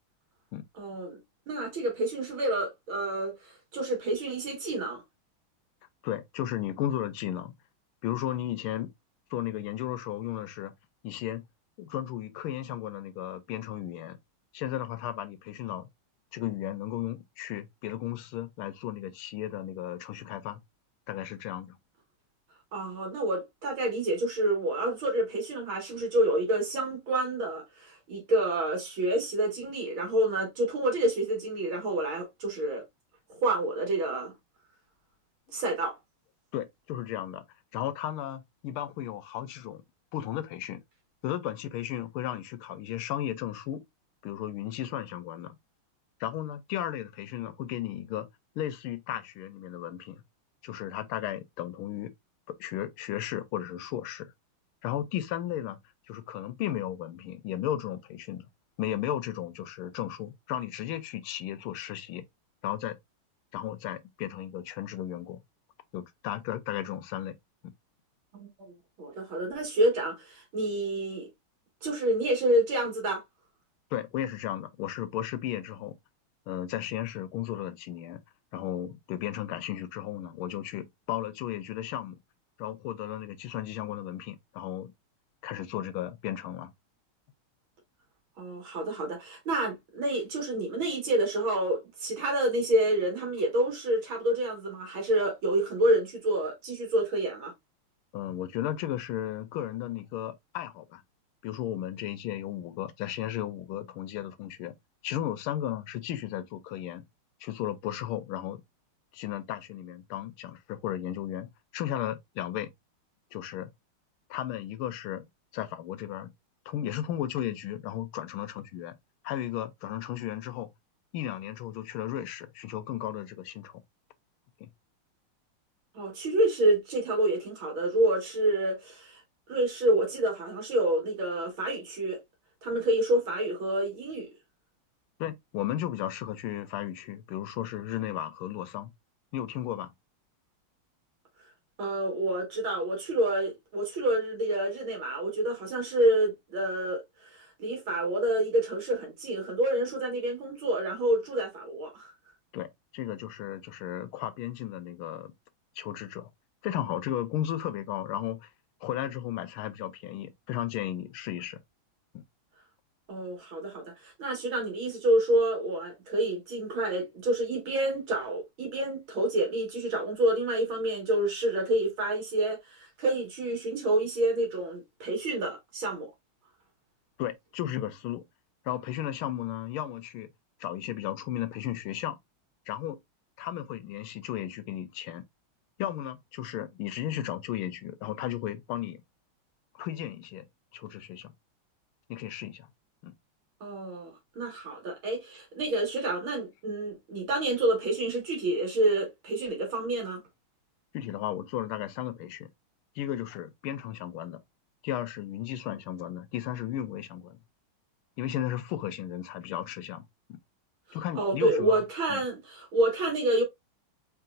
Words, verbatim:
嗯。呃，那这个培训是为了呃，就是培训一些技能。对，就是你工作的技能，比如说你以前做那个研究的时候用的是一些专注于科研相关的那个编程语言，现在的话，他把你培训到这个语言能够用去别的公司来做那个企业的那个程序开发，大概是这样的。啊，那我大概理解，就是我要做这个培训的话，是不是就有一个相关的一个学习的经历，然后呢，就通过这个学习的经历，然后我来就是换我的这个赛道。对，就是这样的。然后它呢，一般会有好几种不同的培训，有的短期培训会让你去考一些商业证书，比如说云计算相关的。然后呢，第二类的培训呢，会给你一个类似于大学里面的文凭，就是它大概等同于学学士或者是硕士。然后第三类呢，就是可能并没有文凭，也没有这种培训的，没也没有这种就是证书，让你直接去企业做实习，然后再然后再变成一个全职的员工，有大大大概这种三类。嗯，好的好的，那学长，你就是你也是这样子的？对，我也是这样的，我是博士毕业之后，呃，在实验室工作了几年，然后对编程感兴趣之后呢，我就去报了就业局的项目，然后获得了那个计算机相关的文凭，然后开始做这个编程了。哦，好的好的，那那就是你们那一届的时候，其他的那些人，他们也都是差不多这样子吗？还是有很多人去做继续做科研吗？嗯，我觉得这个是个人的那个爱好吧。比如说我们这一届有五个，在实验室有五个同届的同学，其中有三个呢是继续在做科研，去做了博士后，然后进了大学里面当讲师或者研究员。剩下的两位，就是他们一个是在法国这边通也是通过就业局，然后转成了程序员，还有一个转成程序员之后一两年之后就去了瑞士，寻求更高的这个薪酬。哦，去瑞士这条路也挺好的。如果是瑞士，我记得好像是有那个法语区，他们可以说法语和英语。对，我们就比较适合去法语区，比如说是日内瓦和洛桑，你有听过吧？呃，我知道，我去了，我去了那个日内瓦，我觉得好像是呃，离法国的一个城市很近，很多人说在那边工作，然后住在法国。对，这个就是就是跨边境的那个求职者，非常好，这个工资特别高，然后回来之后买菜还比较便宜，非常建议你试一试。嗯，哦，好的好的，那学长，你的意思就是说我可以尽快，就是一边找一边投简历继续找工作，另外一方面就是试着可以发一些，可以去寻求一些那种培训的项目。对，就是这个思路。然后培训的项目呢，要么去找一些比较出名的培训学校，然后他们会联系就业局给你钱，要么呢就是你直接去找就业局，然后他就会帮你推荐一些求职学校，你可以试一下。嗯，哦，那好的，哎，那个学长，那嗯，你当年做的培训是具体是培训哪个方面呢？具体的话，我做了大概三个培训，第一个就是编程相关的，第二是云计算相关的，第三是运维相关的。因为现在是复合型人才比较吃香，嗯，就看你哦，对，你有什么。我嗯看我看那个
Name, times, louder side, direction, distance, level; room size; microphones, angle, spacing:
voice 1, 0.8-1.2 1.5-5.0 22.7-32.8 33.3-34.3 35.5-36.0 68.4-68.5 69.0-71.3 71.8-73.2 88.4-97.5 125.9-129.2 129.5-132.2 132.6-134.3 141.8-152.1 163.1-176.1 193.6-200.2 211.2-213.4, right 1 dB, 70° right, 2.6 m, -28 dB
voice 2, 6.0-7.5 8.0-8.9 9.3-10.7 11.0-11.4 11.8-14.2 14.5-15.9 16.3-20.6 21.1-21.8 36.5-37.4 37.7-39.8 40.1-40.8 41.2-43.8 44.2-45.6 46.2-48.3 48.6-50.2 50.6-52.1 52.6-54.3 54.8-55.8 56.1-58.5 58.8-62.2 62.6-62.9 63.5-65.4 65.9-67.3 67.6-67.7 73.9-75.9 76.5-78.2 78.5-82.2 82.6-84.9 85.4-86.7 98.1-101.0 101.4-104.7 105.0-107.0 107.4-108.6 109.1-111.5 111.7-112.7 113.3-113.7 114.3-115.3 115.5-116.3 116.7-119.0 119.2-120.7 121.1-123.7 124.6-124.7 135.2-138.9 139.3-139.9 152.5-155.3 155.8-156.3 156.6-158.5 158.8-161.6 162.1-162.2 177.2-178.2 178.6-180.3 180.6-182.2 182.7-183.0 183.4-185.2 185.8-189.0 189.7-190.5 190.7-191.3 192.1-192.7 193.0-193.1 200.9-202.5 203.0-204.4 204.8-207.4 208.2-210.4 210.9-211.8 212.1-212.2, left 12 dB, 80° left, 1.5 m, -34 dB
4.7 x 3.1 x 2.5 m
omnidirectional pair, 2.4 m